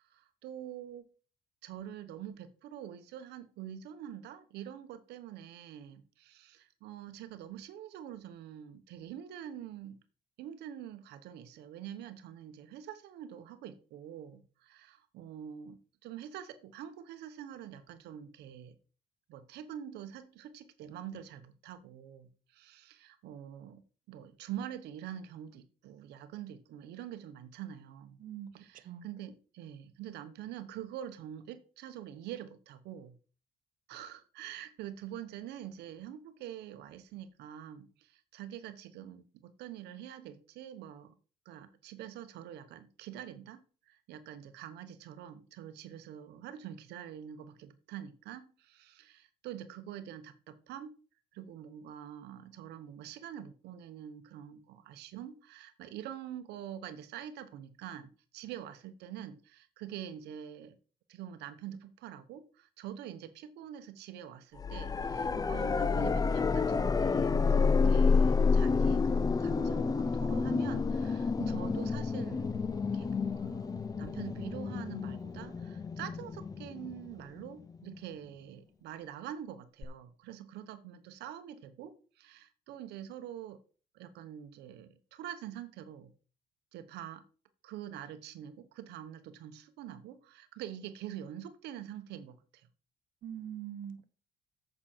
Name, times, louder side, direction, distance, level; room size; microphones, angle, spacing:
voice 1, 0.0-1.1 1.6-10.0 10.4-18.8 19.3-28.2 28.5-33.2 33.9-41.1 41.4-50.9 51.3-60.7 61.1-72.6 72.9-73.7 74.0-83.6 83.9-86.1 86.7-87.3 87.6-92.7, right 10 dB, 80° right, 1.1 m, -45 dB
voice 2, 28.2-28.5 28.8-29.1 93.2-94.1, right 9 dB, 55° right, 1.1 m, -42 dB
sound 1, 64.6-77.5 79.8-79.9, left 4 dB, 20° left, 0.6 m, -29 dB
9.6 x 7.5 x 4.5 m
cardioid pair, 110°, 17 cm